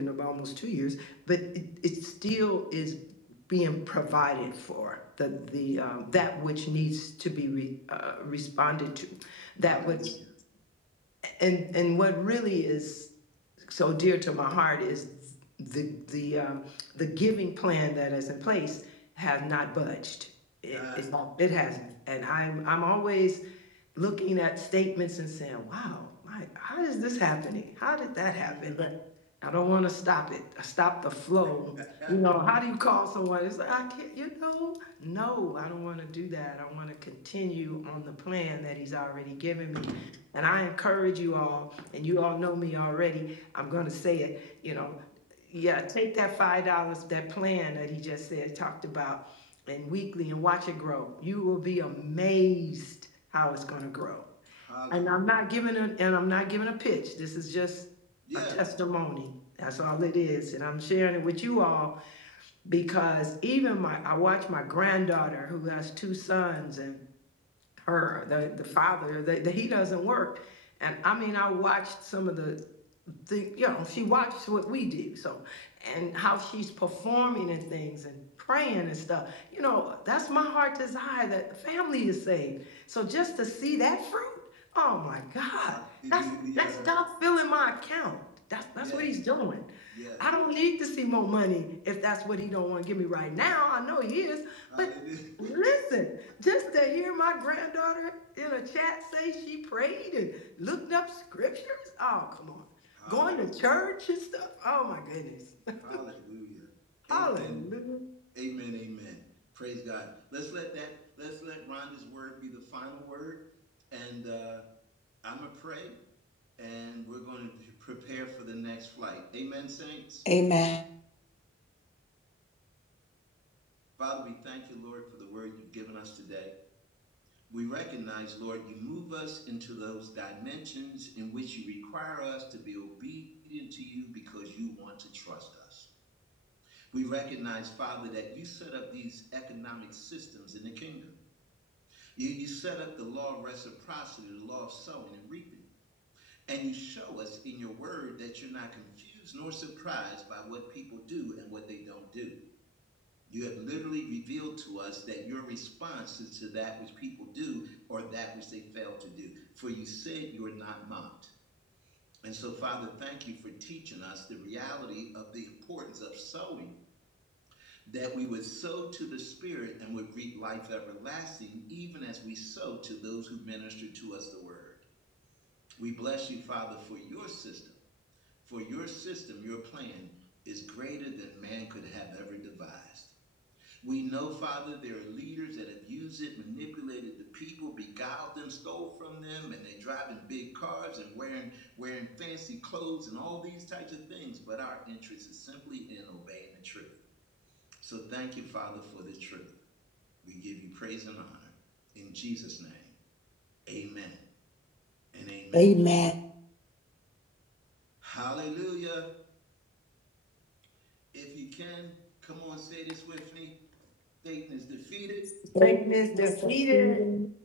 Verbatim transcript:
in about almost two years, but it, it still is being provided for, the, the, um, that which needs to be re, uh, responded to. That would, and, and what really is so dear to my heart is the, the, um, the giving plan that is in place has not budged. It, it, it hasn't. And I'm, I'm always looking at statements and saying, wow, my, how is this happening? How did that happen? But I don't want to stop it, stop the flow. You know, how do you call someone? It's like, I can't, you know, no, I don't want to do that. I want to continue on the plan that he's already given me. And I encourage you all, and you all know me already, I'm going to say it, you know, yeah, take that five dollars, that plan that he just said, talked about, and weekly, and watch it grow. You will be amazed how it's going to grow. Hallelujah. And I'm not giving a, and I'm not giving a pitch. This is just yeah. a testimony. That's all it is. And I'm sharing it with you all because even my, I watch my granddaughter who has two sons, and her, the, the father, the, the, he doesn't work. And I mean, I watched some of the, the, you know, she watched what we do. So, and how she's performing and things and praying and stuff. You know, that's my heart desire, that the family is saved. So just to see that fruit, oh my God, that's, that's God filling my account. That's, that's yeah. what he's doing. Yeah. I don't need to see more money if that's what he don't want to give me right now. I know he is. But listen, just to hear my granddaughter in a chat say she prayed and looked up scriptures. Oh, come on. Hallelujah. Going to church and stuff. Oh my goodness. Hallelujah. Hallelujah. Amen, amen. Praise God. Let's let that, let's let Rhonda's word be the final word. And uh, I'm going to pray, and we're going to prepare for the next flight. Amen, saints? Amen. Father, we thank you, Lord, for the word you've given us today. We recognize, Lord, you move us into those dimensions in which you require us to be obedient to you because you want to trust us. We recognize, Father, that you set up these economic systems in the kingdom. You, you set up the law of reciprocity, the law of sowing and reaping. And you show us in your word that you're not confused nor surprised by what people do and what they don't do. You have literally revealed to us that your response is to that which people do or that which they fail to do. For you said you are not mocked. And so, Father, thank you for teaching us the reality of the importance of sowing, that we would sow to the Spirit and would reap life everlasting, even as we sow to those who minister to us the word. We bless you, Father, for your system. For your system, your plan is greater than man could have ever devised. We know, Father, there are leaders that have used it, manipulated the people, beguiled them, stole from them, and they're driving big cars and wearing, wearing fancy clothes and all these types of things. But our interest is simply in obeying the truth. So thank you, Father, for the truth. We give you praise and honor. In Jesus' name, amen and amen. Amen. Hallelujah. If you can, come on, say this with me. Satan is defeated. Satan is defeated.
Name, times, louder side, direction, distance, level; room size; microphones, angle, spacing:
voice 1, 0.0-3.0 3.5-10.1 11.2-13.0 13.7-15.0 15.6-18.8 19.2-20.3 20.6-23.6 24.0-28.9 29.4-31.8 32.1-39.9 40.3-41.7 41.9-45.0 45.5-49.2 49.7-52.9 53.3-54.2 54.5-54.7 54.9-57.8 58.5-59.3 59.6-67.0 67.9-72.6 73.3-78.2 78.5-84.4 84.7-85.8 86.1-86.2 86.6-88.2 88.5-94.9 95.4-102.6 103.1-105.4 105.7-106.0 107.1-108.0 215.6-217.0, left 3 dB, 90° left, 1.7 m, -29 dB
voice 2, 9.6-10.3 20.7-21.0 28.4-28.9 32.0-32.2 39.8-40.0 45.5-45.7 54.5-55.1 58.3-58.6 85.7-86.9 88.8-89.1 89.9-90.2 94.7-95.7 102.9-103.3 105.8-106.7 107.1-107.6 108.3-109.2 109.5-110.9 111.2-113.4 113.9-114.6 115.2-115.9 116.6-120.2 124.0-126.5 127.5-135.9 136.7-141.1 141.9-145.6 146.2-152.3 153.3-161.3 162.2-166.7 167.6-174.7 175.7-177.7 178.5-180.1 180.4-183.0 183.6-196.9 197.8-199.5 200.2-201.5 201.9-202.9 203.7-204.2 205.1-205.6 208.0-209.1 211.1-211.9 212.2-213.5 214.2-215.2, right 2 dB, 75° right, 3.2 m, -41 dB
voice 3, 120.3-120.8 205.5-206.2 215.6-215.8 216.1-216.3 216.7-217.3, left 1 dB, 35° left, 0.7 m, -23 dB
15.0 x 7.7 x 8.1 m
head